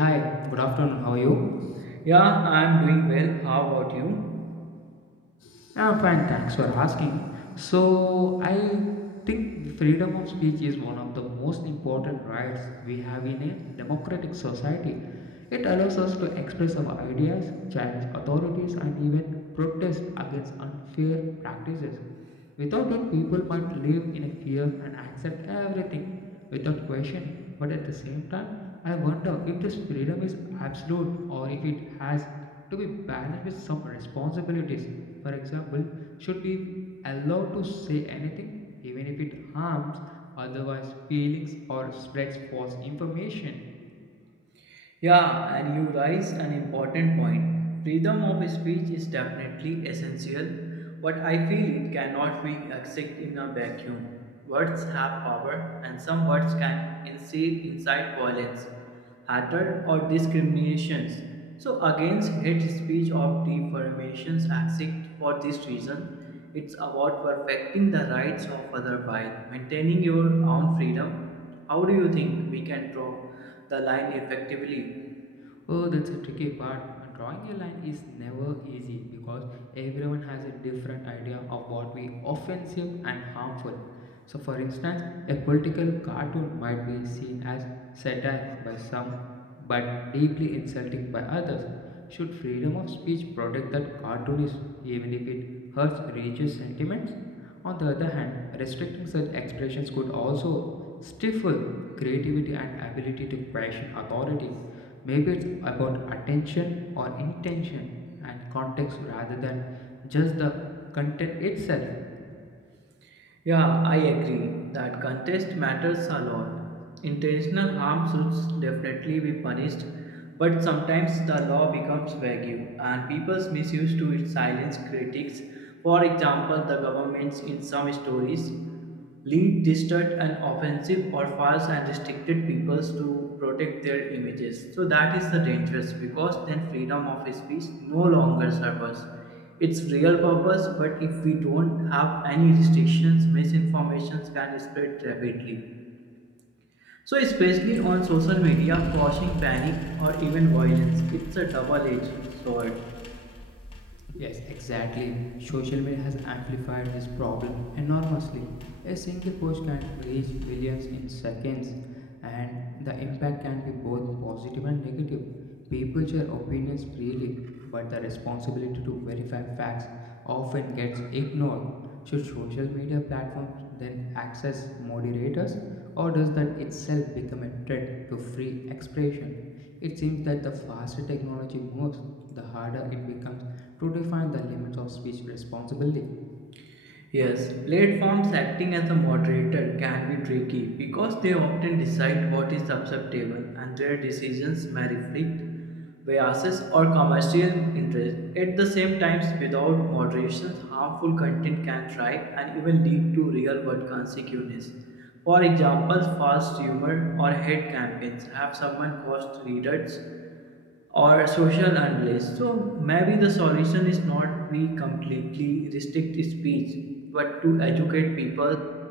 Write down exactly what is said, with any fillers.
Hi, good afternoon. How are you? Yeah, I'm doing well. How about you? Yeah, fine. Thanks for asking. So, I think freedom of speech is one of the most important rights we have in a democratic society. It allows us to express our ideas, challenge authorities, and even protest against unfair practices. Without it, people might live in a fear and accept everything without questioning. But at the same time, I wonder if this freedom is absolute or if it has to be balanced with some responsibilities. For example, should we be allowed to say anything, even if it harms otherwise feelings or spreads false information? Yeah, and you raise an important point. Freedom of speech is definitely essential, but I feel it cannot be accepted in a vacuum. Words have power, and some words can incite incite violence, hatred, or discriminations. So, against hate speech or defamations exist for this reason. It's about perfecting the rights of other while maintaining your own freedom. How do you think we can draw the line effectively? Oh, that's a tricky part. Drawing a line is never easy because everyone has a different idea of what we offensive and harmful. So, for instance, a political cartoon might be seen as satire by some but deeply insulting by others. Should freedom of speech protect that cartoonist even if it hurts religious sentiments? On the other hand, restricting such expressions could also stifle creativity and ability to question authority. Maybe it's about attention or intention and context rather than just the content itself. Yeah, I agree that context matters a lot. Intentional harm should definitely be punished, but sometimes the law becomes vague and people's misuse to it silence critics. For example, the governments in some stories lead distort and offensive or false and restricted peoples to protect their images. So that is the dangerous because then freedom of speech no longer serves us its real purpose. But if we don't have any restrictions, misinformation can spread rapidly. So especially on social media, causing panic or even violence, it's a double-edged sword. Yes, exactly. Social media has amplified this problem enormously. A single post can reach millions in seconds, and the impact can be both positive and negative. People share opinions freely, but the responsibility to verify facts often gets ignored. Should social media platforms then access moderators, or does that itself become a threat to free expression? It seems that the faster technology moves, the harder it becomes to define the limits of speech responsibly. Yes, platforms acting as a moderator can be tricky because they often decide what is acceptable and their decisions may reflect biases or commercial interest. At the same time, without moderation, harmful content can thrive and even lead to real world consequences. For example, false humor or hate campaigns have someone cost readers or social unrest. So maybe the solution is not we completely restrict speech, but to educate people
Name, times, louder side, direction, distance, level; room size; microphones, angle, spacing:
voice 1, 0.0-1.7 5.4-8.8 9.3-19.3 19.6-21.2 21.4-21.9 22.6-26.1 26.5-27.3 27.6-28.5 28.8-32.2 32.7-34.8 35.2-35.9 36.2-36.7 37.0-38.5 38.8-39.9 40.4-43.6 75.7-79.4 79.7-83.8 84.3-85.0 85.3-87.6 88.0-89.1 89.6-91.6 92.1-94.6 94.8-95.4 95.7-97.0 97.6-100.7 101.0-101.6 102.0-104.5 105.0-107.9 108.2-109.6 110.0-110.5 110.9-111.9 154.2-155.1 155.4-158.5 158.8-161.7 162.2-165.2 165.7-167.3 167.7-169.7 170.3-171.6 172.1-175.5 176.0-177.8 178.1-179.3 179.8-181.9 182.3-183.4 183.8-186.0, left 2 dB, 75° left, 0.6 m, -29 dB
voice 2, 2.1-4.6 12.0-12.1 44.7-54.2 54.5-58.6 59.3-61.4 61.6-66.2 66.5-71.3 71.7-75.0 113.5-116.7 117.0-125.4 125.8-128.7 129.2-139.0 139.6-145.6 147.1-152.9 186.9-195.6 196.0-204.7 205.3-210.0 210.9-218.6, right 3 dB, 55° right, 0.5 m, -25 dB
sound 1, 147.3-161.0, left 1 dB, 25° left, 0.6 m, -41 dB
10.0 x 7.8 x 2.4 m
head